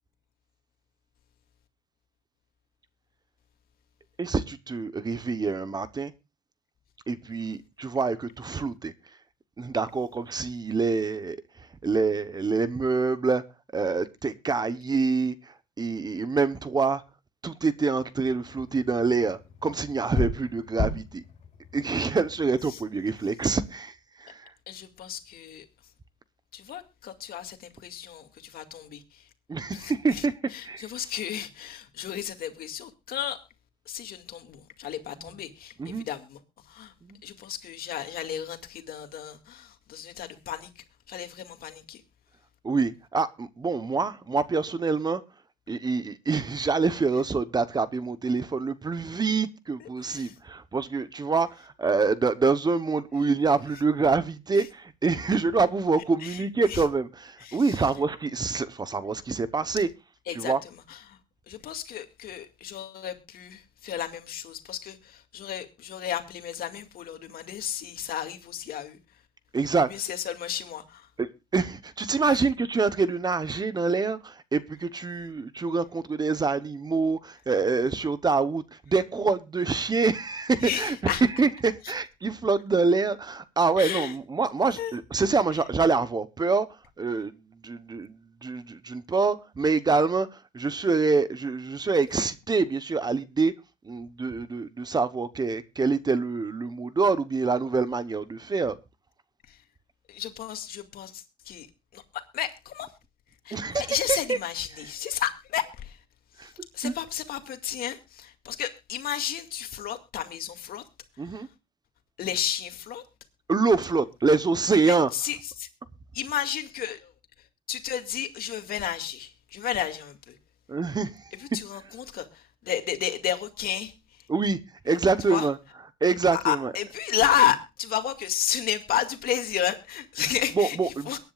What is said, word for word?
Et si tu te réveillais un matin et puis tu voyais que tout flottait, d'accord, comme si les, les, les meubles, euh, tes cahiers et, et même toi, tout était en train de flotter dans l'air, comme s'il n'y avait plus de gravité. Et quel serait ton premier réflexe? Je pense que, tu vois, quand tu as cette impression que tu vas tomber, je pense que j'aurais cette impression quand, si je ne tombe, bon, j'allais pas tomber, Mhm. évidemment. Je pense que j'a- j'allais rentrer dans, dans, dans un état de panique. J'allais vraiment paniquer. Oui. Ah, bon, moi, moi personnellement, et- et- et j'allais faire en sorte d'attraper mon téléphone le plus vite que possible. Parce que, tu vois, euh, dans, dans un monde où il n'y a plus de gravité, et je dois pouvoir communiquer quand même. Oui, savoir ce qui, faut savoir ce qui s'est passé, tu vois. Exactement. Je pense que, que j'aurais pu faire la même chose parce que j'aurais j'aurais appelé mes amis pour leur demander si ça arrive aussi à eux. Ou Exact. bien c'est seulement chez moi. Tu t'imagines que tu es en train de nager dans l'air et puis que tu, tu rencontres des animaux euh, sur ta route, des crottes de chiens qui flottent dans l'air. Ah ouais, non, moi, moi je- sincèrement, j'a- j'allais avoir peur euh, de- de- de- de- d'une part, mais également, je serais, je, je serais excité, bien sûr, à l'idée de, de, de savoir que- quel était le, le mot d'ordre ou bien la nouvelle manière de faire. Je pense, je pense que... Non, mais comment? Mais j'essaie d'imaginer, c'est ça. Mais c'est pas, c'est pas petit, hein. Parce que imagine, tu flottes, ta maison flotte, Mhm. les chiens flottent. L'eau flotte, les Mais océans. si, si- imagine que tu te dis, je vais nager. Je vais nager un peu. Et puis tu rencontres des, des, des, des requins, Oui, tu vois. exactement. Ah, ah, Exactement. et puis là, tu vas voir que ce n'est pas du plaisir, hein. Bon, bon, Il faut...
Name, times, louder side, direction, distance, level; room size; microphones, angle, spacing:
voice 1, 4.2-6.1 7.1-8.9 9.6-11.4 11.8-13.4 13.7-17.0 17.4-21.2 21.7-24.5 29.5-30.3 30.6-30.9 35.8-36.1 37.0-37.2 42.6-45.2 45.7-59.9 60.3-60.6 69.5-69.9 71.2-81.0 81.3-86.7 87.0-87.3 87.6-93.5 93.8-98.8 103.5-104.4 106.4-106.5 106.8-106.9 111.2-111.5 113.5-115.1 120.7-121.3 124.3-124.6 124.8-125.6 126.0-126.7 130.6-131.2, right 4 dB, 25° right, 0.9 m, -26 dB
sound 1, 18.2-23.1, left 4 dB, 40° left, 5.9 m, -35 dB
voice 2, 24.7-25.7 26.5-29.2 29.7-30.2 30.5-33.4 33.9-36.4 36.7-36.9 37.2-40.7 41.1-42.0 49.8-50.3 56.2-56.8 57.4-57.8 60.3-60.5 60.9-61.2 61.5-69.0 69.9-71.1 80.6-81.2 83.8-84.1 84.8-84.9 99.5-99.6 100.1-101.7 101.9-102.9 103.4-106.0 106.4-110.8 111.4-111.5 112.2-113.0 114.8-115.7 116.1-117.1 117.7-120.4 121.4-123.9 125.3-125.5 126.3-131.2, left 10 dB, 60° left, 2.2 m, -32 dB
22.5 x 10.5 x 2.4 m
cardioid pair, 110°, 17 cm